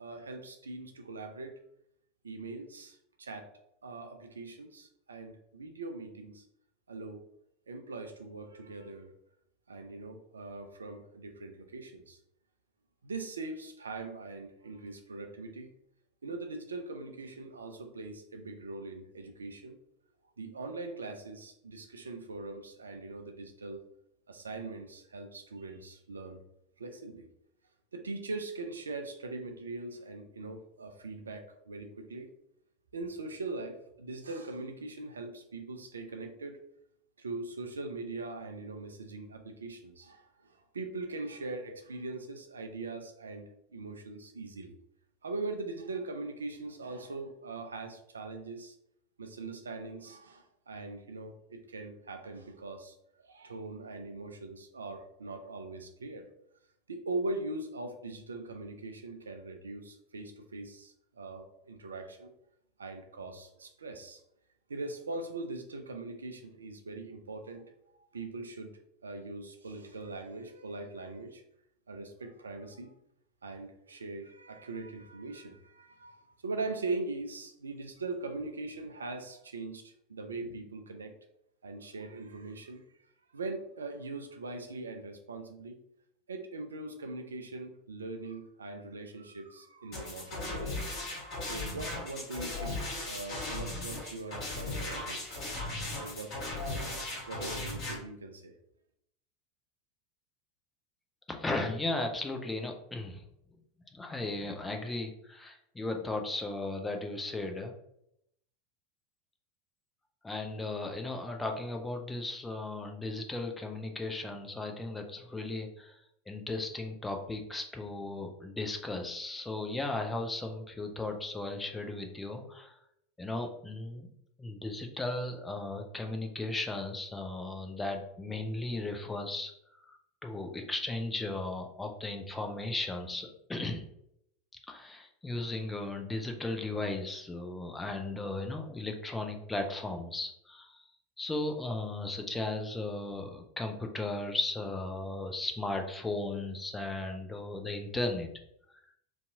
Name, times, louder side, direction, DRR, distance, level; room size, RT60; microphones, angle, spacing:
voice 1, 0.0-1.6 2.2-3.5 3.8-6.5 6.9-7.2 7.7-9.1 9.7-12.2 13.0-15.7 16.2-19.8 20.4-23.8 24.3-26.4 26.8-27.3 27.9-32.3 32.9-36.6 37.2-44.8 45.2-48.8 49.2-56.2 56.9-62.3 62.8-64.2 64.7-67.6 68.1-68.7 69.0-71.4 71.9-72.9 73.4-81.1 81.6-82.8 83.3-85.8 86.3-90.8 91.4-96.3 96.6-98.5, right 3 dB, 75° right, 6 dB, 0.3 m, -41 dB
sound 1, 89.9-97.9, left 2 dB, 40° left, 1.5 m, -37 dB
voice 2, 101.3-103.2 103.9-107.7 110.2-115.9 116.3-122.7 123.2-124.1 124.4-129.5 129.9-133.8 134.7-140.8 141.2-148.3, left 2 dB, 10° left, 3 dB, 0.4 m, -36 dB
2.6 x 2.3 x 2.6 m, 0.76 s
figure-of-eight pair, 80°, 0 cm